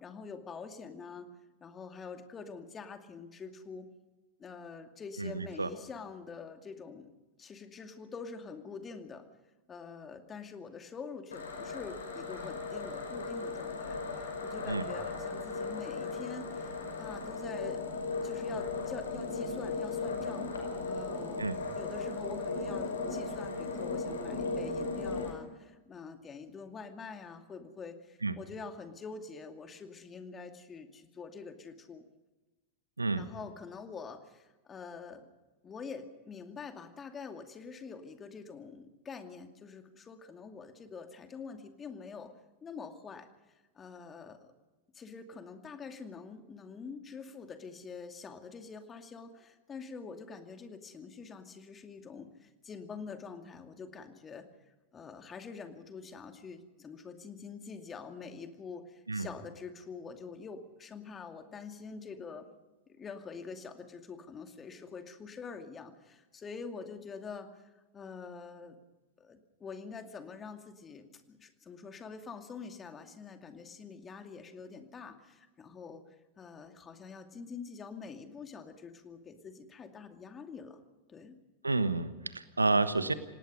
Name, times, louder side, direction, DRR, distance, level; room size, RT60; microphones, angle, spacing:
voice 1, 0.0-1.3 1.6-3.9 4.4-7.1 7.4-9.3 9.7-17.8 18.2-20.5 20.8-32.0 33.1-35.2 35.6-42.3 42.6-43.3 43.7-44.5 44.9-54.4 54.9-62.5 62.9-68.8 69.2-76.0 76.4-80.8 81.1-81.4, left 5 dB, 20° left, 6 dB, 2.4 m, -46 dB
voice 2, 5.2-5.7 14.7-14.8 21.4-21.6 28.2-28.3 33.0-33.2 59.1-59.3 81.6-83.1, right 3 dB, 80° right, 13 dB, 1.2 m, -30 dB
sound 1, 11.3-25.3, left 3 dB, 70° left, 5.4 m, -37 dB
27.5 x 18.5 x 5.5 m, 1.1 s
figure-of-eight pair, 90°, 0 cm